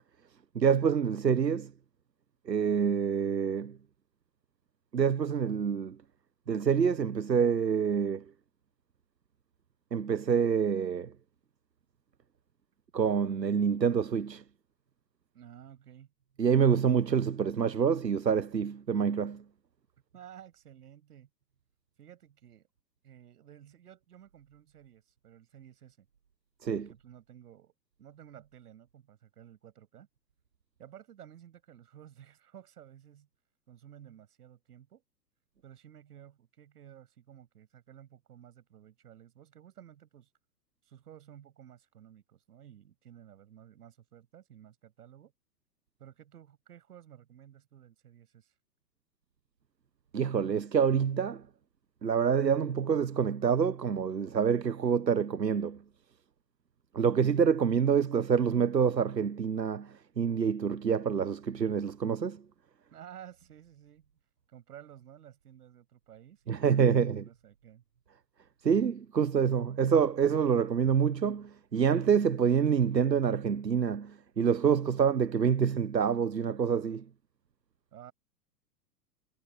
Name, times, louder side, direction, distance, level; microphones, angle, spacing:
voice 1, 0.5-1.7 2.5-3.8 4.9-6.0 6.5-8.2 9.9-11.1 12.9-14.4 16.4-19.4 26.6-26.9 50.1-51.4 52.0-55.8 56.9-62.4 66.5-67.3 68.6-77.0, right 7 dB, 90° right, 1.1 m, -27 dB
voice 2, 15.3-16.1 20.1-21.3 22.0-22.7 23.0-26.1 26.7-27.7 28.0-30.1 30.8-33.3 33.7-35.0 35.6-40.3 40.8-45.3 46.0-48.5 62.9-64.0 64.5-67.8 77.9-78.1, right 10 dB, 65° right, 7.4 m, -53 dB
figure-of-eight pair, 110°, 49 cm